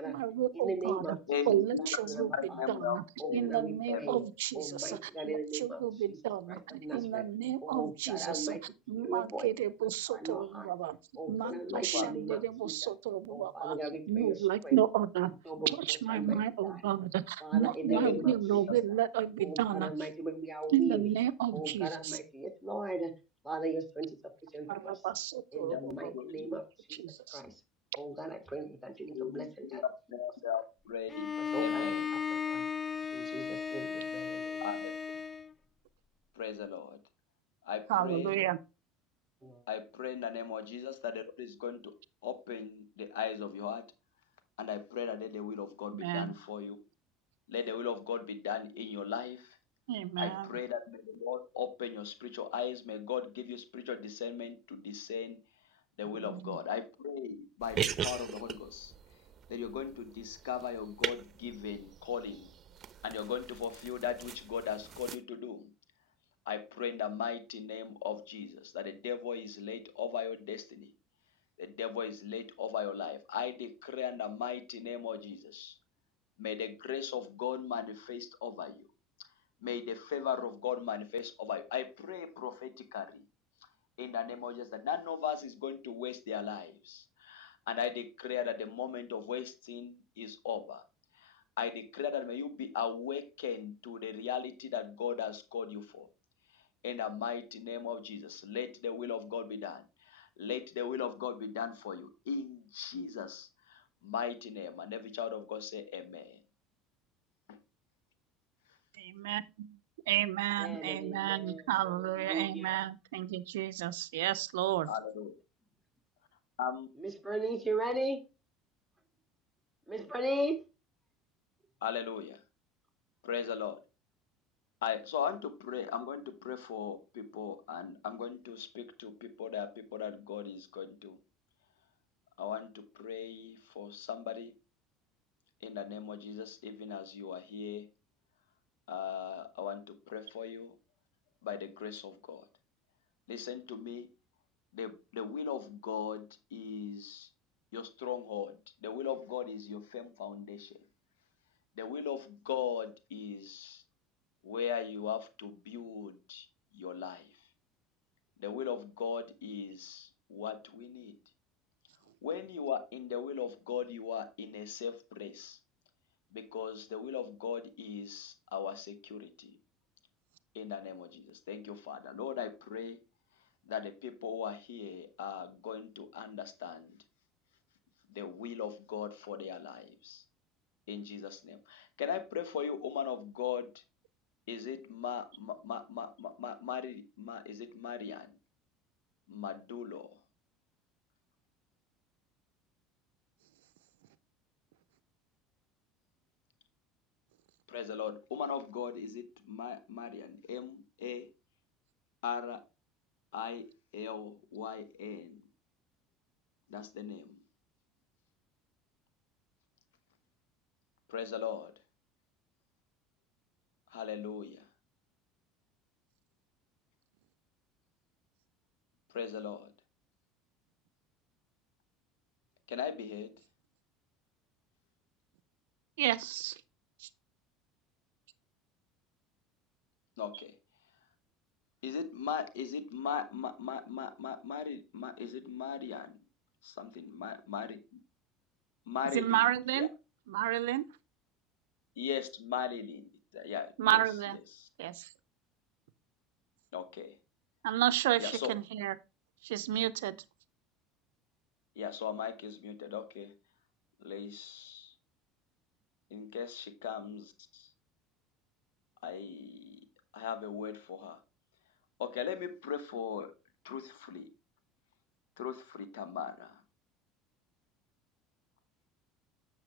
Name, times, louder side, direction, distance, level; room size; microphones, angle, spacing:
voice 1, 0.0-1.2 1.5-2.3 2.7-3.0 3.3-8.6 8.9-11.0 11.3-13.7 14.1-15.3 15.7-19.9 20.7-22.2 24.7-25.8 26.0-26.1 27.0-27.4 37.9-38.6 45.9-46.3 49.9-50.5 56.2-56.6 109.2-109.4 110.1-114.9 226.0-226.5 239.1-239.9 240.3-240.9 243.8-244.4 244.8-245.1 247.6-249.0 249.4-250.2, right 13 dB, 85° right, 0.5 m, -32 dB
voice 2, 0.5-1.2 1.8-2.3 2.6-2.7 3.2-4.2 4.5-5.8 6.1-6.2 6.5-7.2 7.6-8.6 8.9-9.5 10.1-10.7 11.2-12.9 13.3-14.4 14.6-14.8 15.5-16.8 17.4-18.3 19.4-21.1 21.5-23.1 23.4-24.2 24.5-25.0 25.5-26.6 26.9-27.0 27.3-27.6 28.0-29.8 31.5-31.9 32.3-32.7 33.1-34.6 39.4-39.6 110.6-111.7 111.9-112.9 117.0-118.2 119.9-120.6, right 2 dB, ahead, 2.0 m, -38 dB
voice 3, 1.3-3.6 3.9-4.0 11.4-12.1 17.9-18.6 25.7-26.5 29.1-29.8 30.1-31.3 31.6-32.1 34.6-34.9 36.3-37.0 37.6-38.4 39.7-41.9 42.2-43.9 44.6-46.8 47.5-49.6 50.2-55.4 56.0-58.9 59.5-62.5 63.0-65.7 66.5-70.9 71.6-75.8 76.4-78.9 79.6-83.2 84.0-90.8 91.2-96.1 96.8-106.4 107.5-107.6 114.9-115.4 116.6-116.9 121.8-122.4 123.2-123.8 124.8-131.2 132.4-134.5 135.6-137.9 138.9-140.7 141.4-142.4 143.3-144.1 144.7-147.3 147.7-150.8 151.8-153.8 154.4-156.5 156.7-157.3 158.4-161.2 162.2-165.6 166.3-169.6 170.5-173.0 173.7-177.0 178.1-180.2 180.9-183.7 184.5-188.4 189.3-190.1 197.7-201.3 202.2-202.6 203.3-205.5 206.7-207.4 211.1-211.7 213.9-214.7 219.1-219.7 222.7-223.3 230.2-230.5 231.8-236.2 236.6-238.0 238.9-239.5 239.7-239.9 242.0-244.0 244.5-244.7 246.7-247.2 248.2-248.5 251.8-253.3 254.0-254.9 256.1-257.7 259.0-259.8 260.1-261.2 262.0-263.3 263.6-264.3 265.4-266.6, left 8 dB, 90° left, 1.0 m, -38 dB
Bowed string instrument, 31.1-35.5, left 6 dB, 25° left, 0.3 m, -35 dB
sound 1, 57.6-65.2, right 8 dB, 40° right, 0.8 m, -40 dB
7.8 x 6.7 x 3.3 m
supercardioid pair, 90°, 0 cm